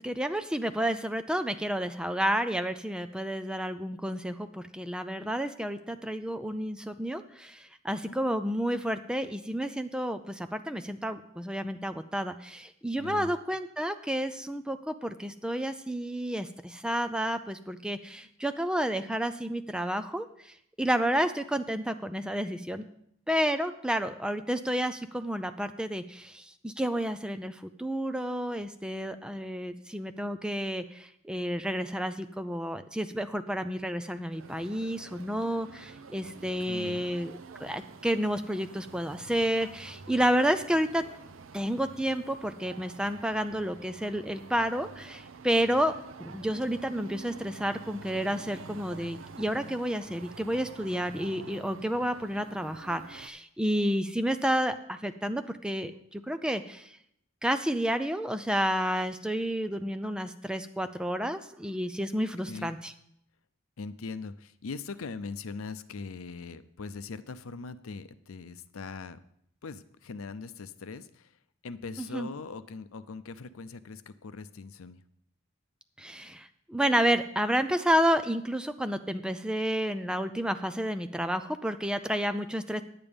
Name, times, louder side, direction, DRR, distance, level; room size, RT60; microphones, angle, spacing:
voice 1, 0.0-22.8 23.3-41.0 41.5-56.9 57.4-62.9 72.0-72.3 76.0-82.8, equal, 5° right, 9 dB, 0.4 m, -30 dB
voice 2, 13.0-13.3 36.6-37.0 62.5-62.7 63.8-69.2 69.6-71.3 71.6-75.0, left 4 dB, 85° left, 13 dB, 0.6 m, -41 dB
sound 1, 34.3-53.3, right 4 dB, 70° right, 0.6 m, -48 dB
9.7 x 9.0 x 5.1 m, 0.72 s
head